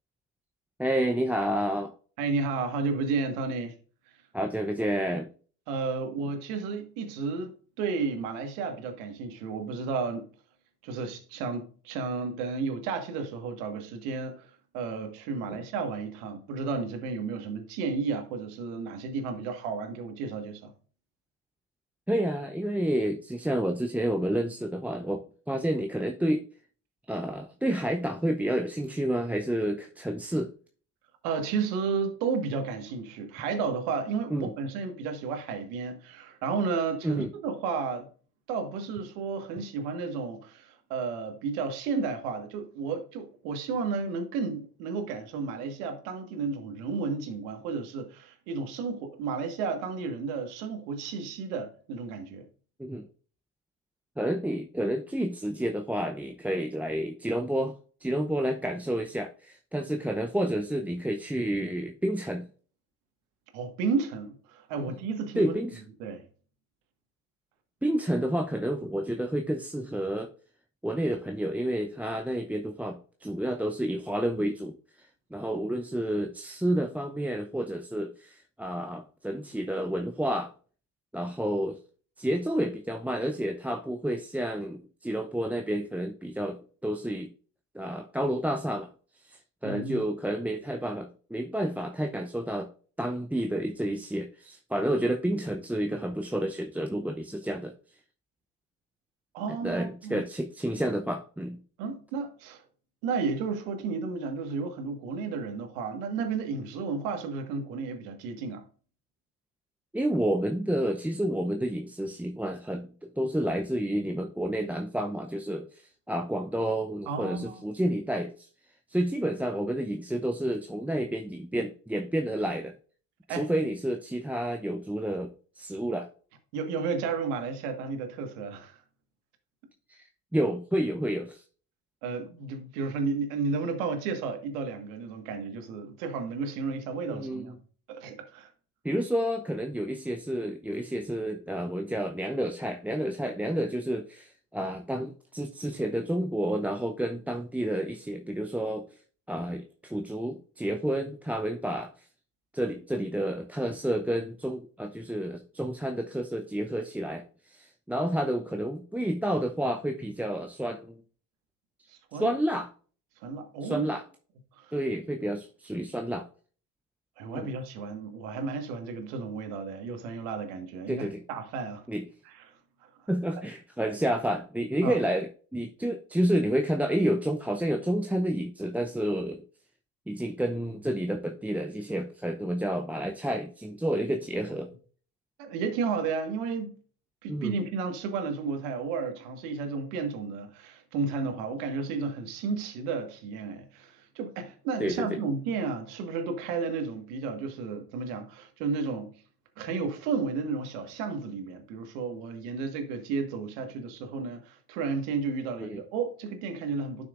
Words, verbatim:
嘿，你好，哎，你好，好久不见，Tony。好久不见。呃，我其实一直对马来西亚比较感兴趣，我不知道，就是想想等有假期的时候找个时间，呃，去马来西亚玩一趟。不知道你这边有没有什么建议啊，或者是哪些地方比较好玩，给我介绍介绍。可以啊，因为就像我之前我们认识的话，我发现你可能对呃对海岛会比较有兴趣吗？还是城市？呃，其实都比较感兴趣。海岛的话，因为我嗯本身比较喜欢海边，然后呢，城市嗯的话，倒不是说很喜欢那种呃比较现代化的，就我就我希望呢能更能够感受马来西亚当地的那种人文景观，或者是一种生活，马来西亚当地人的生活气息的那种感觉。嗯哼，可能你可能最直接的话，你可以来吉隆坡，吉隆坡来感受一下，但是可能或者是你可以去槟城。哦，槟城，哎，我第一次听对，说这个名槟城。字，哎。槟城的话，可能我觉得会更适合国内的朋友，因为他那边的话，主要都是以华人为主，然后无论是吃的方面，或者是啊、整体的文化，然后节奏也比较慢，而且它不会像吉隆坡那边可能比较都是以啊、高楼大厦嘛，可能嗯。就可能没太办法，没办法太感受到当地的这一些。反正我觉得槟城是一个很不错的选择，如果你是这样的呃哦，这个倾倾向的话，嗯。嗯，那那也就是说，听你这么讲，就是有很多国内的人的话，那那边的饮食文化是不是跟国内也比较接近啊？因为我们的其实我们的饮食习惯很都是来自于你们国内南方嘛，就是啊广东或者是哦，福建一带，所以基本上我们的饮食都是从那边演变演变而来的，除哎，非你是其他有族的食物了。有有没有加入马来西亚当地的特色？有会有会有。呃，就比如说你你你能不能帮我介绍一到两个那种感觉，就是最好能够形容一下味道是什么样嗯，比如说，可能有一些是有一些是呃，我们叫娘惹菜，娘惹菜，娘惹就是啊、当之之前的中国，然后跟当地的一些，比如说啊、土族结婚，他们把这里这里的特色跟中啊、就是中餐的特色结合起来，然后它的可能味道的话会比较酸酸酸辣酸辣哦，酸辣，对，会比较属属于酸辣。哎，我还比较喜欢，我还蛮喜欢这个这种味道的，又酸又辣的感觉，应该很对对对，下饭啊。你很下饭。你你可以嗯。来，你就就是你会看到，诶，有中好像有中餐的影子，但是已经跟这里的本地的一些很多叫马来菜已经做了一个结合。也挺好的呀，因为毕毕竟嗯，平常吃惯了中国菜，偶尔尝试一下这种变种的中餐的话，我感觉是一种很新奇的体验哎。就哎，那像这对对对。种店啊，是不是都开在那种比较就是怎么讲，就是那种很有氛围的那种小巷子里面？比如说我沿着这个街走下去的时候呢，突然间就遇到了一个，嗯。哦，这个店看起来很不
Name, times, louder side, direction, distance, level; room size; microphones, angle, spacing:
voice 1, 0.8-1.9 4.3-5.3 15.5-15.6 22.1-25.2 25.5-26.5 27.1-30.5 34.3-34.5 37.0-37.3 52.8-53.1 54.2-57.7 58.0-62.5 64.8-64.9 65.4-65.8 67.8-70.3 70.8-80.5 81.1-81.8 82.2-87.3 87.7-88.9 89.2-92.7 93.0-97.7 99.6-101.6 109.9-115.8 116.1-118.5 118.9-122.7 123.3-125.3 125.6-126.1 129.9-130.0 130.3-131.4 137.1-137.5 138.8-148.9 149.3-152.1 152.5-161.0 162.2-162.7 163.6-164.0 164.7-166.3 167.3-167.5 170.9-171.2 171.9-172.0 173.1-179.4 180.1-184.7 187.3-187.5 194.8-195.2 205.6-205.8, right 1 dB, 5° right, 0.7 m, -30 dB
voice 2, 2.2-3.7 5.7-7.5 7.8-10.3 10.8-20.7 31.2-38.1 38.5-52.4 63.5-65.5 66.0-66.2 89.6-90.1 99.3-100.2 101.8-102.6 103.0-108.6 117.1-117.6 123.3-123.5 126.5-128.8 132.0-137.6 137.9-138.5 161.9-162.3 163.2-163.9 164.5-164.7 167.2-171.9 172.3-172.6 172.8-172.9 174.8-175.0 185.4-186.7 187.2-199.1 199.6-207.1, right 4 dB, 75° right, 1.7 m, -32 dB
11.0 x 6.1 x 2.5 m
hypercardioid pair, 70°, 47 cm